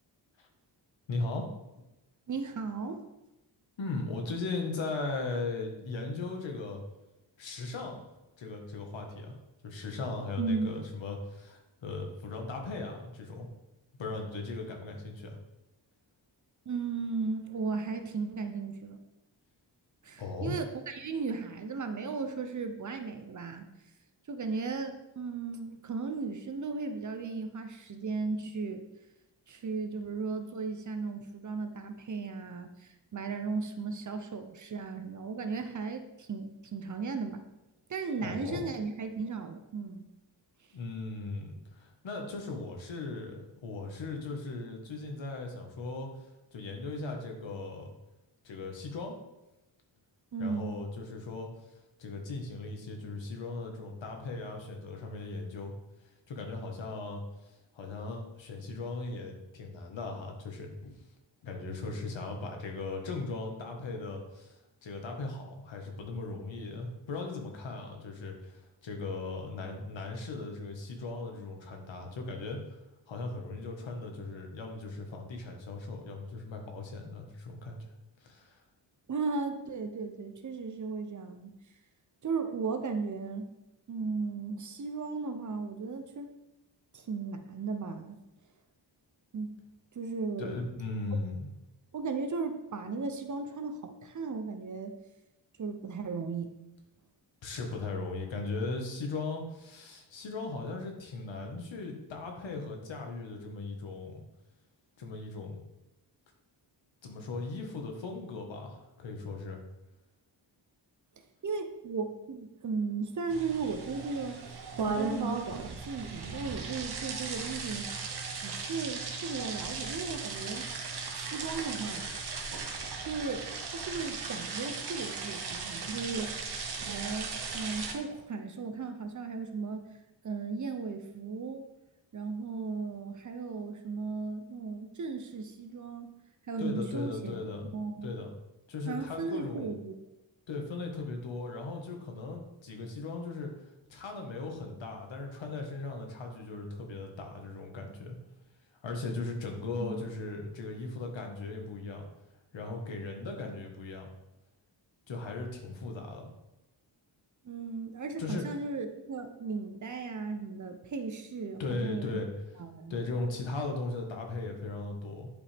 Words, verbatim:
你好。你好。嗯，我最近在研究这个时尚这个这个话题啊，就时尚还有那个什嗯，么呃服装搭配啊这种，不知道你对这个感不感兴趣啊？嗯，我还挺感兴趣的，因为哦。我感觉女孩子嘛，没有说是不爱美的吧，就感觉嗯，可能女生都会比较愿意花时间去去，就比如说做一下那种服装的搭配呀、买点儿那种什么小首饰啊什么的，我感觉还挺挺常见的吧。但是男生感觉哦。还挺少的，嗯。嗯，那就是我是我是就是最近在想说，就研究一下这个这个西装。然后嗯。就是说这个进行了一些就是西装的这种搭配啊选择上面的研究，就感觉好像好像选西装也挺难的哈，就是感觉说是想要把这个正装搭配的这个搭配好，还是不那么容易的。不知道你怎么看啊？就是这个男男士的这个西装的这种穿搭，就感觉好像很容易就穿的就是要么就是房地产销售，要么就是卖保险的这种感觉。啊，对对对，确实是会这样的。就是我感觉，嗯，西装的话，我觉得其实挺难的吧。嗯，就是对。我嗯。我感觉就是把那个西装穿的好看，我感觉就是不太容易。是不太容易，感觉西装，西装好像是挺难去搭配和驾驭的这么一种，这么一种怎么说衣服的风格吧，可以说是。因为我嗯，虽然就是我对这个服装比较感兴趣，但是我对对这个东西不是特别了解，因为我感觉西装的话。就是它是不是讲究特别特别精品？就是什么嗯，它的款式我看好像还有什么嗯燕尾服，然后还有什么那种正式西装，还有什么对的，对的，休闲对的，对风，的，就是它反正分类特别各种。多。对，分类特别多，然后就可能几个西装就是差的没有很大，但是穿在身上的差距就是特别的大，这种感觉。而且就是整个就嗯。是这个衣服的感觉也不一样，然后给人的感觉也不一样，就还是挺复杂的。嗯，而且好像就是就是那个领带呀、什么的配饰，好像也挺对对重要的。对，这种其他的东西的搭配也非常的多。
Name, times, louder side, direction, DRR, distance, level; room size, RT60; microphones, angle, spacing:
voice 1, 1.1-1.5 3.8-6.8 7.4-8.0 8.4-9.4 9.6-13.5 14.0-15.4 20.2-20.6 38.2-38.6 40.7-47.9 48.4-49.2 50.4-51.5 52.0-55.7 56.3-57.2 57.7-60.9 61.4-72.8 73.1-77.9 78.2-78.6 90.4-91.5 97.4-104.2 105.0-105.6 107.0-109.6 136.6-137.7 138.0-138.3 138.7-139.7 140.5-143.5 143.9-148.2 148.8-152.1 152.5-154.1 155.1-156.3 158.2-158.4 161.6-162.3 162.9-165.3, left 3 dB, 80° left, 2 dB, 1.6 m, -38 dB
voice 2, 2.3-3.0 10.4-10.7 16.7-19.0 20.0-23.7 24.3-28.8 29.5-37.4 37.9-40.1 50.3-50.8 79.1-81.5 82.2-83.5 83.9-86.3 86.9-88.2 89.3-89.6 89.9-90.6 91.9-95.0 95.6-96.5 111.4-114.4 114.9-117.9 118.4-120.7 121.1-122.1 123.0-126.5 126.8-129.9 130.2-131.7 132.1-136.1 136.5-137.4 137.7-138.1 138.9-139.9 149.9-150.0 157.4-162.2 162.6-163.0, right 4 dB, 40° right, 7 dB, 0.7 m, -36 dB
sound 1, 113.3-127.9, right 4 dB, 60° right, 1.1 m, -37 dB
11.0 x 5.3 x 3.5 m, 0.96 s
wide cardioid pair, 180°, 45 cm